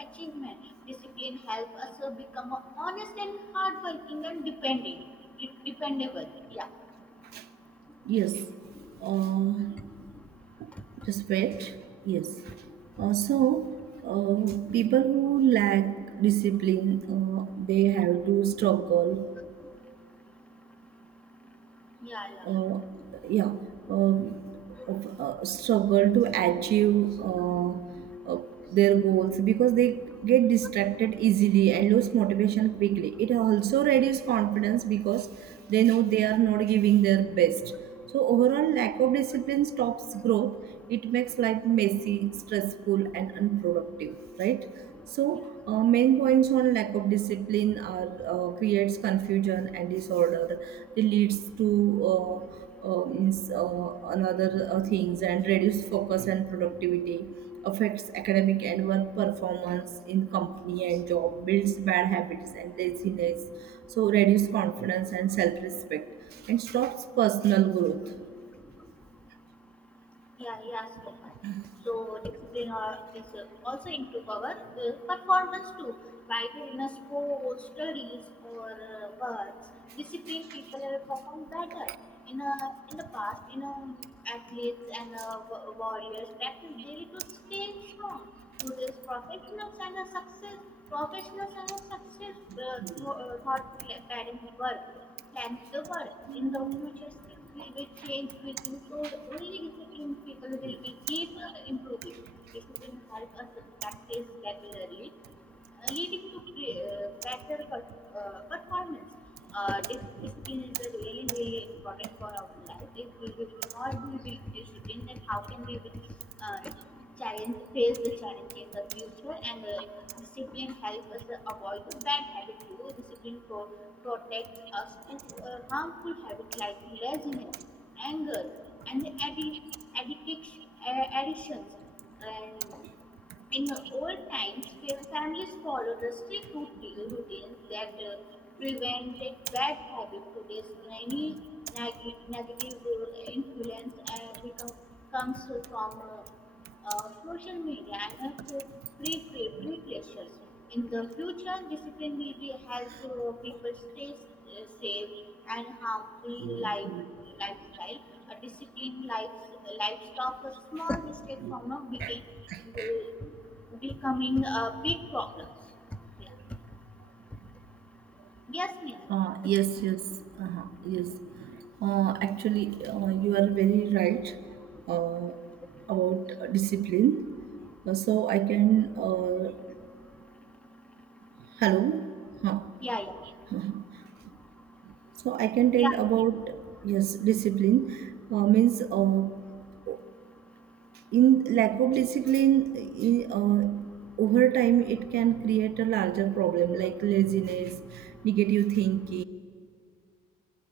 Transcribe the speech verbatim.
achievement. Discipline help us uh, become honest and hardworking and depending, dependable. Yeah. Yes. Uh, just wait. Yes. Uh, so, uh, people who lack discipline, uh, they have to struggle. Yeah, yeah. uh, yeah, um, of, uh, struggle to achieve uh, uh, their goals because they get distracted easily and lose motivation quickly. It also reduces confidence because they know they are not giving their best. So overall, lack of discipline stops growth. It makes life messy, stressful, and unproductive. Right. So uh, main points on lack of discipline are uh, creates confusion and disorder. It leads to uh, uh, means uh, another uh, things and reduce focus and productivity, affects academic and work performance in company and job, builds bad habits and laziness, so reduce confidence and self-respect, and stops personal growth. Yeah, yes, Rohan. So discipline are, is uh, also into our uh, performance too. Whether in a sports, studies, or uh, works, disciplined people are perform better. In a in the past, in a athletes and uh, wa- warriors practice daily to stay strong. Today's professionals and a success professionals and a success uh, th- uh, thought parent work plans the work in the future skills will be changed with you. So only disciplined people will be keep uh, improving. Discipline help us practice regularly, uh, leading to pre- uh, better per- uh, performance. Uh, dis- discipline is a really, really important for our life. If we will not be disciplined, then how can we be, uh, challenge face the challenge in the future? And uh, discipline help us uh, avoid the bad habit too. Discipline pro- protect us to uh, harmful habit like laziness, anger, and the addi- addiction, uh, addictions. And in the old times, fa- families followed the strict routine, routines that uh, prevented bad habits. Today's many neg- negative uh, influence uh, become, comes from uh, uh, social media and uh, pre pre pressures. In the future, discipline will be help uh, people stay uh, safe and harmful life lifestyle. A disciplined life lifestyle, a small mistake from a begin becoming uh, big problems. Yeah. Yes, Neha. Uh, yes, yes, uh-huh, yes. Uh, actually, uh, you are very right uh, about discipline. Uh, so I can. Uh, hello. Huh. Yeah, yeah, So I can tell yeah. about, yes, discipline uh, means uh, in lack of discipline in, uh, over time it can create a larger problem like laziness, negative thinking,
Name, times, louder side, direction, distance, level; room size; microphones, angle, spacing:
voice 1, 0.2-0.5 0.9-4.9 5.4-6.3 6.5-6.7 22.0-22.3 70.4-70.9 71.9-72.2 72.5-73.0 73.3-75.9 76.3-78.2 78.4-79.5 80.3-80.4 80.7-81.9 82.3-83.9 84.3-86.5 86.9-87.2 87.5-88.2 88.6-90.0 90.4-90.6 90.9-91.8 92.2-92.3 92.6-93.6 93.9-94.8 95.4-96.1 96.4-96.9 97.6-99.7 100.0-100.1 100.4-100.7 101.1-102.0 103.1-103.2 103.8-104.9 105.8-106.1 106.6-107.8 108.1-109.0 109.5-111.9 112.2-112.5 113.0-113.5 113.7-114.4 114.8-115.0 115.3-115.8 116.4-116.6 117.2-119.8 120.4-121.0 121.3-121.8 122.1-122.4 123.2-123.6 124.0-124.4 124.7-124.8 125.4-127.5 128.0-128.5 128.9-129.5 129.9-130.4 130.8-131.6 132.2-132.7 133.5-134.5 134.8-137.4 137.7-138.2 138.6-140.2 140.5-140.6 140.9-141.3 141.7-141.9 142.3-144.7 145.1-146.2 146.9-148.6 149.0-150.0 150.7-151.6 152.0-153.7 154.0-154.1 154.5-155.1 155.5-156.9 157.4-158.0 158.8-159.3 159.7-161.1 161.5-162.2 162.8-163.0 163.8-165.3 168.5-168.9 182.8-183.1 185.8-186.0, left 1 dB, 5° left, 1.7 m, -35 dB
voice 2, 8.0-8.5 9.0-9.8 11.0-11.7 12.0-12.3 13.0-13.8 14.0-19.3 22.4-22.8 23.1-24.4 24.9-27.9 28.2-37.7 38.1-40.6 40.9-44.7 45.2-52.5 52.8-57.3 57.6-63.4 64.0-68.0 71.4-71.7 80.3-80.4 92.5-93.1 96.3-96.8 98.0-98.1 99.0-99.1 100.6-100.8 106.7-106.8 110.2-110.3 114.0-114.1 137.0-137.2 141.2-141.4 149.5-149.8 152.9-153.1 156.4-157.1 161.4-161.6 162.0-162.1 162.5-162.9 169.1-170.1 170.4-171.1 171.4-174.4 174.9-175.4 175.9-177.3 177.8-179.6 181.6-182.0 182.4-182.7 183.5-183.8 185.2-189.5 189.9-190.0 191.1-193.9 194.2-199.2, right 12 dB, 70° right, 1.0 m, -26 dB
27.0 x 20.5 x 9.5 m
cardioid pair, 110°, 17 cm